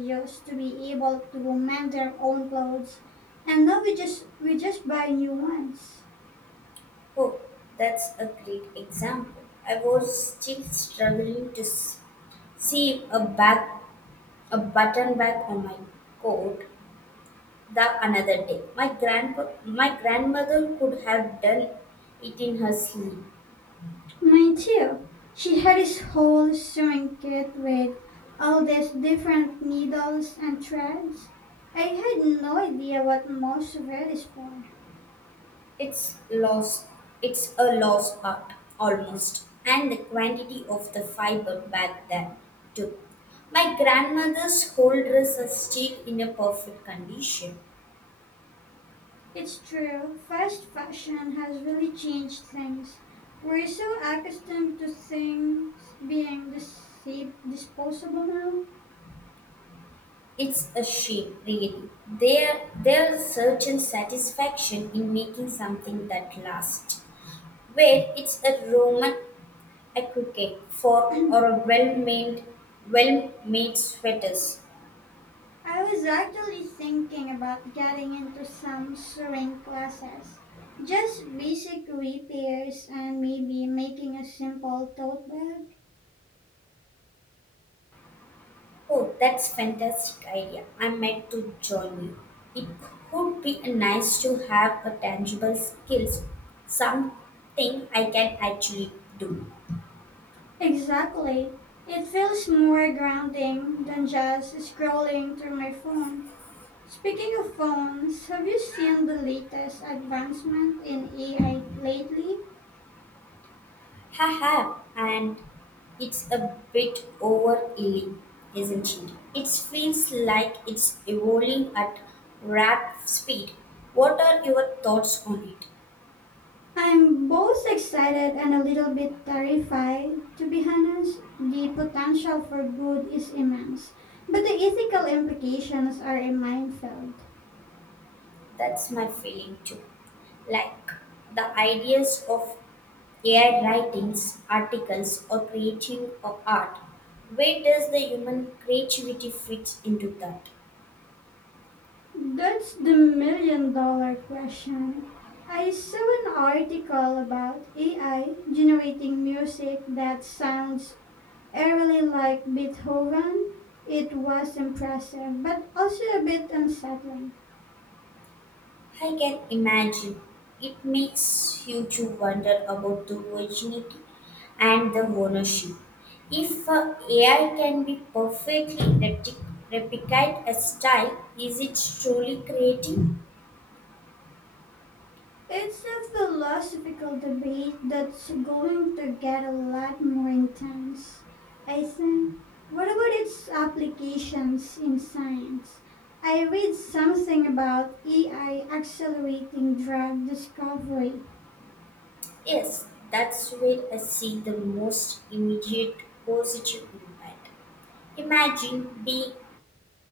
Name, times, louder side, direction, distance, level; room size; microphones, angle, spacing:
voice 1, 0.0-3.0 3.5-6.0 8.9-9.1 10.6-10.7 11.0-11.2 23.8-27.9 28.4-31.2 31.7-34.7 49.3-52.9 53.4-55.7 56.0-58.6 59.0-59.2 59.7-59.8 60.5-60.6 67.2-67.5 71.1-71.4 75.6-80.2 80.8-85.6 92.6-92.7 96.0-96.2 100.6-101.5 101.9-106.2 107.0-112.4 126.8-133.9 134.3-137.1 152.1-155.0 155.5-160.9 161.5-163.4 163.9-167.3 176.3-176.4 178.8-179.5 180.0-180.2 182.8-183.1 185.5-191.2 191.7-192.3 192.7-195.6 196.2-201.2, left 2 dB, 45° left, 0.9 m, -26 dB
voice 2, 7.8-9.3 9.7-11.8 12.7-13.8 14.5-15.8 16.2-16.6 17.8-21.7 22.2-23.2 35.8-36.8 37.2-38.4 38.8-39.3 39.6-42.3 42.8-42.9 43.5-46.6 46.9-47.5 60.4-66.6 67.8-69.2 70.0-70.5 70.8-72.4 72.9-74.5 88.9-92.1 92.6-92.7 93.1-96.1 96.8-97.1 97.6-98.9 99.2-99.4 108.7-108.9 111.4-111.8 114.1-115.4 116.3-116.9 117.2-118.1 118.5-119.1 119.3-121.9 122.4-123.5 124.0-125.5 138.6-139.5 140.5-140.7 141.3-142.5 143.2-146.8 147.4-149.6 149.8-150.4 169.0-170.1 170.6-173.8 174.6-175.7 176.3-178.9 179.7-183.0 202.5-202.7 203.1-205.9 206.3-206.8 208.2-209.3, left 1 dB, 10° left, 0.4 m, -25 dB
3.2 x 2.2 x 2.5 m
head